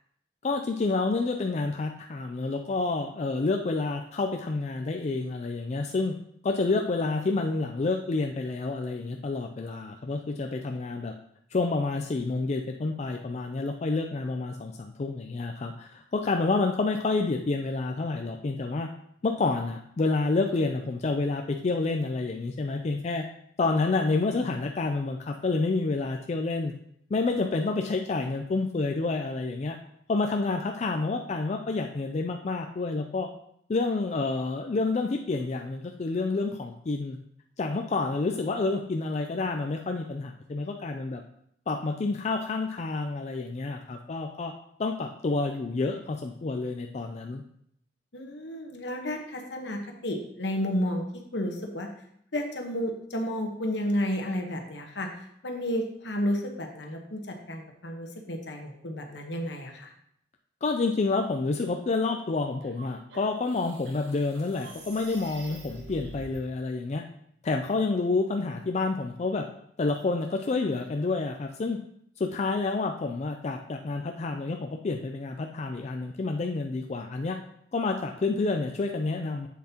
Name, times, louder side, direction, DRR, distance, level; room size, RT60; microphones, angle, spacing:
voice 1, 0.4-6.2 6.4-11.1 11.5-18.9 19.2-23.3 23.6-26.7 27.1-29.8 30.1-33.3 33.7-37.2 37.6-41.2 41.7-44.5 44.8-47.4 60.6-67.0 67.4-69.5 69.8-71.8 72.2-77.4 77.7-79.5, left 3 dB, 40° left, 3 dB, 0.4 m, -29 dB
voice 2, 48.1-51.9 52.3-59.9, equal, 70° left, 3 dB, 1.1 m, -32 dB
sound 1, 62.6-66.4, right 2 dB, 90° right, 1.5 m, -46 dB
7.6 x 7.1 x 2.9 m, 0.71 s
head